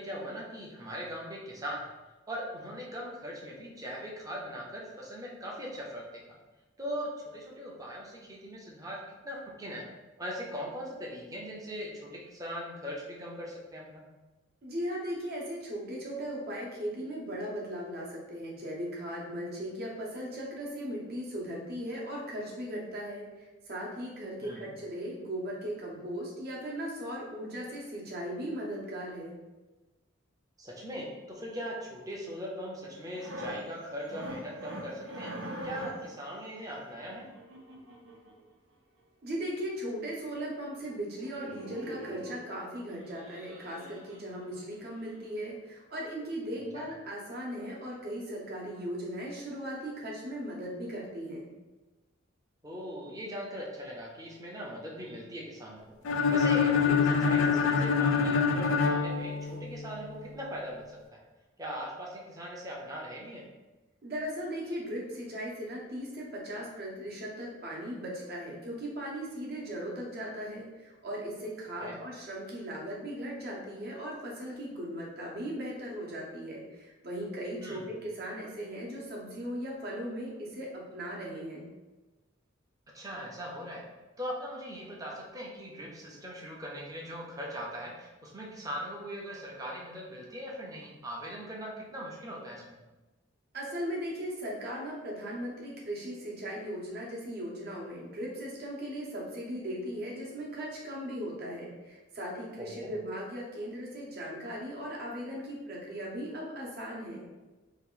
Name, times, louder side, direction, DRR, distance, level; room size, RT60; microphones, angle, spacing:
voice 1, 0.0-1.9 2.3-6.0 6.3-6.4 6.8-9.8 10.2-14.0 24.4-24.7 30.6-35.4 35.6-37.3 46.6-46.8 52.6-55.8 56.1-61.2 61.6-63.4 71.8-72.0 77.6-77.9 82.9-83.9 84.2-92.8 102.6-102.9, equal, 20° right, -2 dB, 0.6 m, -40 dB
voice 2, 14.6-29.4 39.2-51.5 64.0-81.7 93.5-107.3, equal, 50° right, -3 dB, 0.9 m, -38 dB
sound 1, 32.9-36.2 37.2-38.4 39.5-39.6 39.8-40.0 40.3-40.5 40.7-40.9 41.2-42.5 43.0-44.6 45.0-45.2, equal, 90° right, 0.8 m, -43 dB
sound 2, 56.1-60.0, left 5 dB, 85° left, 0.4 m, -26 dB
2.9 x 2.4 x 3.7 m, 1.1 s
head